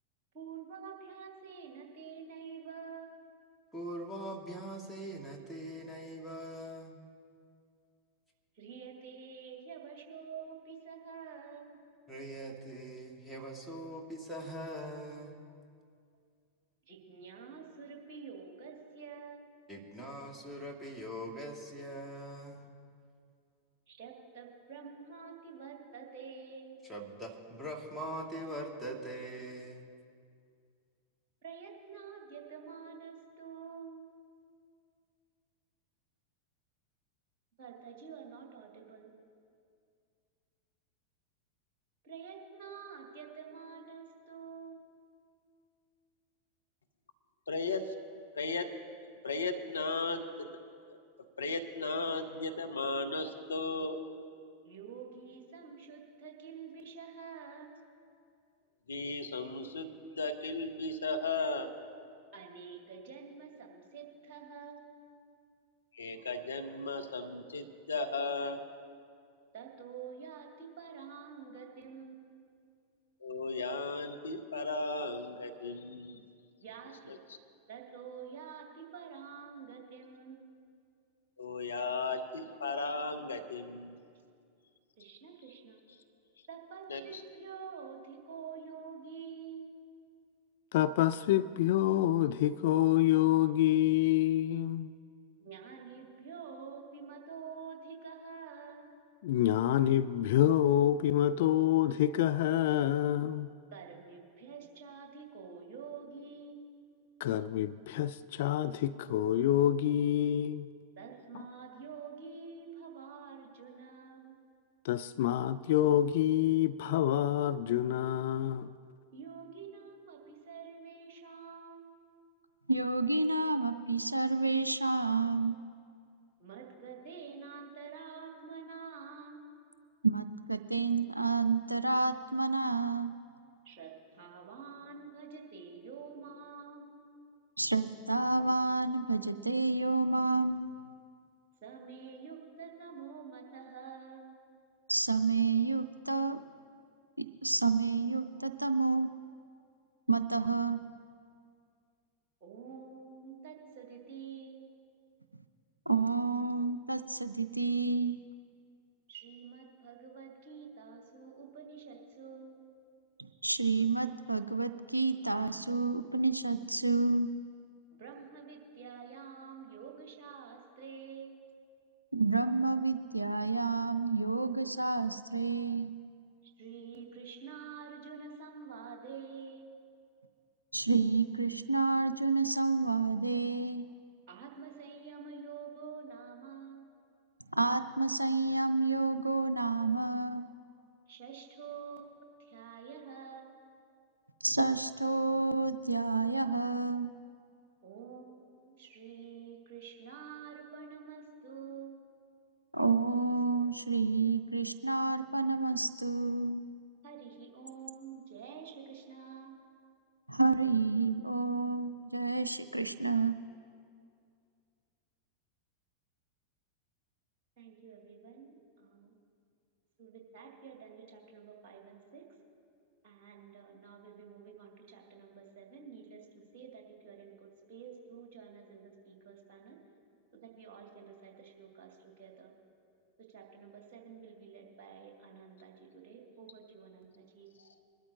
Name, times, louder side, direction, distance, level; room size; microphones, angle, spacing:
voice 1, 0.3-3.2 8.6-11.8 16.9-19.5 23.9-26.8 31.4-34.1 37.6-39.1 42.0-44.9 54.6-57.8 62.3-65.1 69.5-72.3 76.6-77.2 77.7-80.5 85.0-85.8 86.5-89.8 95.4-98.9 103.7-106.9 111.0-114.4 119.1-122.0 126.4-129.5 133.6-137.0 141.6-144.4 152.4-154.7 159.1-162.6 167.9-171.4 176.4-179.7 184.3-186.8 191.1-193.6 197.8-202.0 207.0-209.7 217.6-219.1 220.0-222.2 223.0-229.8 230.3-232.5 233.3-237.5, right 6 dB, 45° right, 2.3 m, -48 dB
voice 2, 3.7-6.9 12.1-15.3 19.7-22.7 26.9-29.9, right 1 dB, ahead, 2.0 m, -42 dB
voice 3, 47.5-47.8 48.4-48.7 49.2-50.5 51.4-54.0 58.9-61.7 65.9-68.6 73.2-76.2 77.1-77.2 81.4-83.9 86.9-87.2 237.6-237.7, left 3 dB, 70° left, 0.8 m, -35 dB
voice 4, 90.7-94.9 99.2-103.5 107.2-110.7 114.8-118.7, left 12 dB, 55° left, 0.3 m, -27 dB
voice 5, 122.7-125.6 130.0-133.1 137.6-140.7 144.9-146.4 147.2-149.1 150.1-150.8 155.9-158.2 163.4-167.3 172.1-175.9 180.7-183.9 187.5-190.5 194.4-197.1 202.7-206.6 210.3-213.4, right 3 dB, 85° right, 0.4 m, -29 dB
21.5 x 12.5 x 2.8 m
figure-of-eight pair, 90°, 0 cm